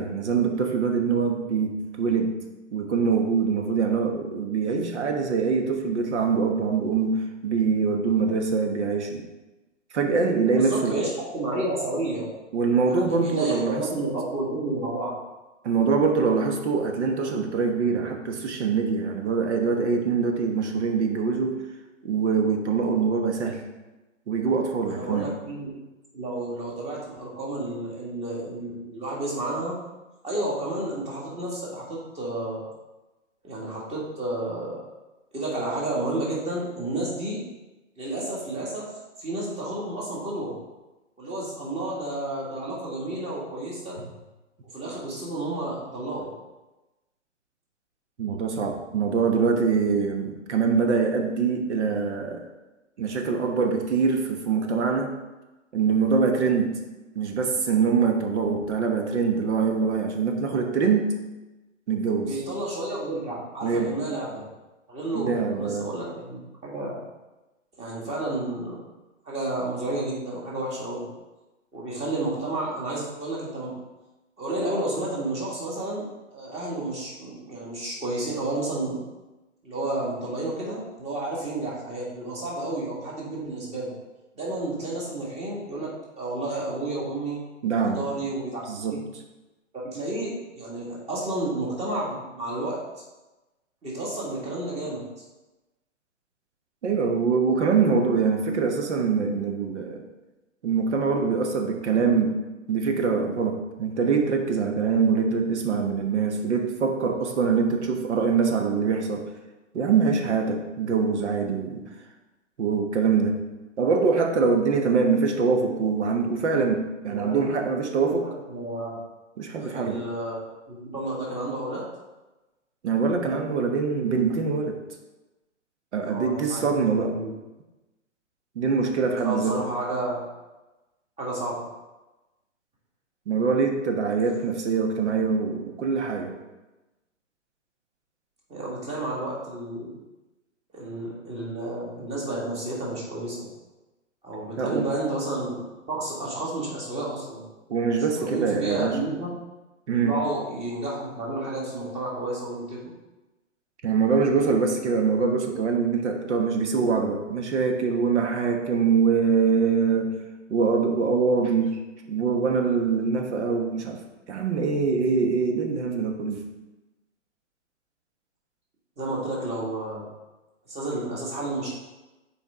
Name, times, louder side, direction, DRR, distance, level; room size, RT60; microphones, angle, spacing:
voice 1, 0.0-2.3 2.7-9.2 9.9-11.0 12.5-13.7 15.6-21.6 22.0-23.6 24.3-25.3 48.2-52.4 53.0-55.1 55.7-56.7 57.1-61.1 61.9-62.3 63.6-63.9 65.1-65.9 87.6-88.0 88.7-89.0 96.8-100.0 100.6-102.4 102.7-109.2 109.7-111.8 112.6-113.4 113.8-118.2 119.4-120.0 122.8-124.8 125.9-127.2 128.5-129.6 133.3-136.3 144.6-144.9 147.7-149.0 149.9-150.2 153.8-160.1 160.5-161.8 162.1-164.0 164.3-166.4, right 5 dB, 60° right, 4 dB, 1.2 m, -24 dB
voice 2, 10.6-12.3 12.9-15.2 24.8-25.7 26.1-29.8 30.2-32.6 33.4-34.8 35.3-37.4 38.0-38.9 39.2-40.5 41.2-44.0 44.7-46.3 62.2-64.4 64.9-67.0 67.8-68.8 69.2-71.1 71.7-73.8 74.4-76.1 76.3-79.0 79.6-83.9 84.3-87.4 87.7-89.0 89.8-92.8 93.8-95.0 117.1-117.5 118.0-119.0 119.6-120.4 120.7-121.8 126.0-127.3 129.2-130.2 131.2-131.6 138.5-139.9 140.7-143.5 144.2-145.6 145.9-147.4 148.1-149.3 150.0-152.9 169.0-170.1 170.7-171.7, right 2 dB, 15° right, -5 dB, 1.8 m, -31 dB
7.2 x 4.5 x 3.6 m, 1.1 s
hypercardioid pair, 130°, 38 cm